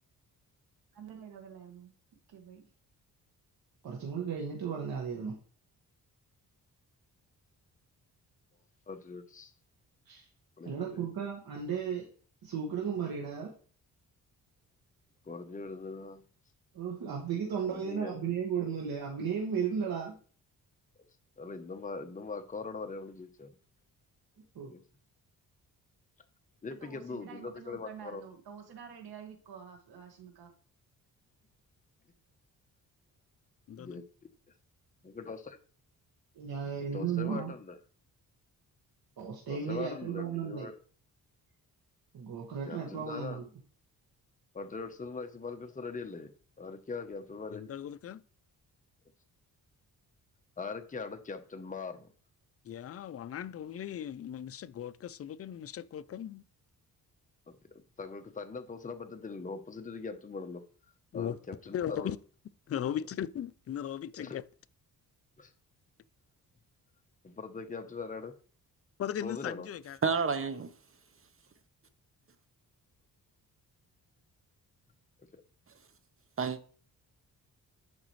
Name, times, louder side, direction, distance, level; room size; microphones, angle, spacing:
voice 1, 0.9-1.9 2.3-2.7 26.8-30.5, right 7 dB, 90° right, 1.9 m, -48 dB
voice 2, 3.8-5.4 10.1-10.3 10.6-12.0 12.4-13.5 16.7-20.1 24.5-24.7 36.3-37.5 39.2-40.7 42.1-43.4, right 7 dB, 70° right, 1.8 m, -35 dB
voice 3, 8.9-9.5 10.6-11.0 15.2-16.2 17.7-18.2 21.4-23.5 24.7-24.8 26.6-28.2 33.7-34.0 35.1-35.4 36.9-37.8 39.5-40.7 42.7-43.4 44.5-46.3 46.6-47.6 50.6-52.1 57.5-60.6 61.1-62.1 64.2-64.4 65.4-65.5 67.2-68.3 69.2-69.7 75.3-75.4, left 4 dB, 20° left, 0.9 m, -41 dB
voice 4, 33.7-34.0 47.5-48.2 52.6-56.4 61.1-61.4 61.7-62.2 62.7-64.4 69.0-70.0, left 9 dB, 40° left, 0.5 m, -37 dB
voice 5, 70.0-70.7 76.4-76.7, right 5 dB, 35° right, 1.0 m, -30 dB
11.0 x 5.0 x 3.2 m
cardioid pair, 90°, 37 cm